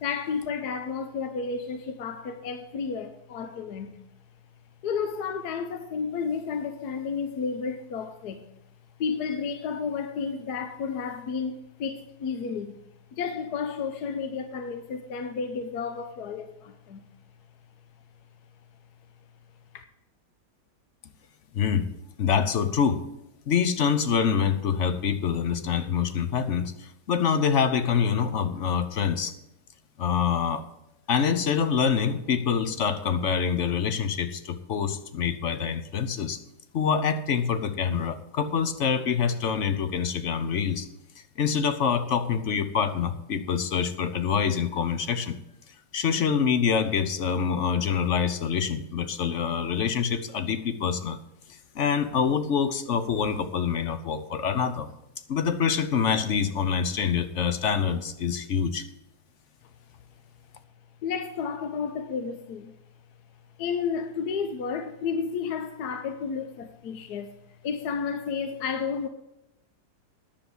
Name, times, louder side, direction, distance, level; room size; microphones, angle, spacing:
voice 1, 0.0-4.0 4.8-8.5 9.0-12.8 13.1-17.1 19.7-19.8 61.0-62.8 63.6-67.4 67.6-69.1, left 5 dB, 70° left, 1.3 m, -32 dB
voice 2, 21.5-21.9 22.2-23.0 23.5-29.3 30.0-30.6 31.1-36.4 36.7-40.9 41.4-45.4 45.9-51.2 51.7-54.9 55.3-58.8, left 7 dB, 55° left, 1.0 m, -26 dB
10.0 x 7.0 x 8.0 m
omnidirectional pair, 1.8 m